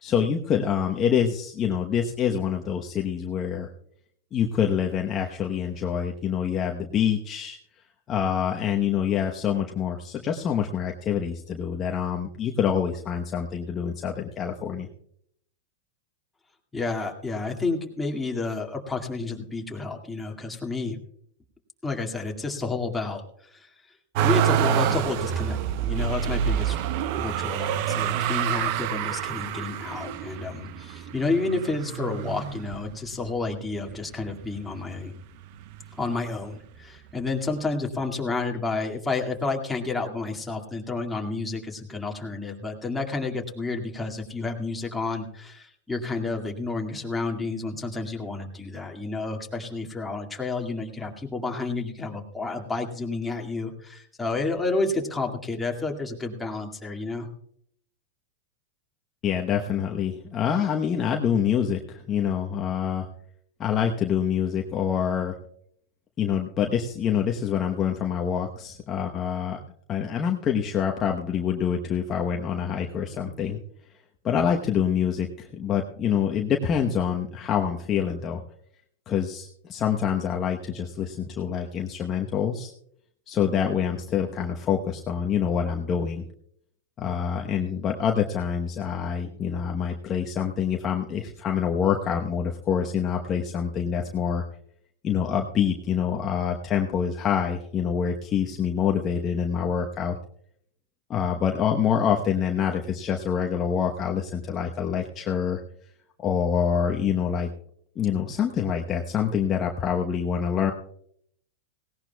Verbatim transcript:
So you could, um, it is, you know, this is one of those cities where you could live and actually enjoy it. You know, you have the beach, uh, and you know, you have so much more, so just so much more activities to do that um you could always find something to do in Southern California. Yeah, yeah, I think maybe the approximation to the beach would help, you know, because for me, like I said, it's just a whole about for me, it's a whole it's a whole disconnect, you know, that's my biggest ritual, I would say, like, being active and just getting getting out, and, um, you know, even if it's for a walk, you know, it's just the whole idea of just kind of being on my on my own. And then sometimes if I'm surrounded by if I if I can't get out by myself, then throwing on music is a good alternative. But then that kind of gets weird because if you have music on, you're kind of ignoring your surroundings when sometimes you don't want to do that, you know, especially if you're out on a trail, you know, you could have people behind you, you could have a, bi- a bike zooming at you. So it, it always gets complicated. I feel like there's a good balance there, you know? Yeah, definitely. Uh, I mean, I do music, you know, uh, I like to do music or, you know, but this, you know, this is when I'm going for my walks. Uh, and, and I'm pretty sure I probably would do it too if I went on a hike or something. But I like to do music, but, you know, it depends on how I'm feeling though. Cause sometimes I like to just listen to like instrumentals. So that way I'm still kind of focused on, you know, what I'm doing. uh and but other times I you know I might play something if i'm if I'm in a workout mode, of course, you know, I'll play something that's more, you know, upbeat, you know, uh tempo is high, you know, where it keeps me motivated in my workout. Uh but uh, more often than not, if it's just a regular walk, I'll listen to like a lecture or, you know, like, you know, something like that, something that I probably want to learn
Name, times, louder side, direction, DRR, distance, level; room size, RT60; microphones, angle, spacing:
voice 1, 0.0-3.7 4.3-7.6 8.1-14.9 59.2-63.1 63.6-65.4 66.2-69.6 69.9-73.6 74.2-78.4 79.1-82.7 83.3-86.2 87.0-94.4 95.0-100.2 101.1-105.6 106.2-107.5 108.0-110.7, left 8 dB, 35° left, 1 dB, 1.0 m, -26 dB
voice 2, 16.7-21.0 21.8-23.7 24.2-26.8 27.2-35.1 35.9-57.3, left 3 dB, 10° left, 1 dB, 2.1 m, -30 dB
Motor vehicle (road), 24.1-33.3 33.9-34.7 35.0-36.1 37.1-37.2, right 9 dB, 60° right, 0.8 m, -27 dB
18.0 x 17.5 x 2.3 m, 0.68 s
hypercardioid pair, 110°, 0 cm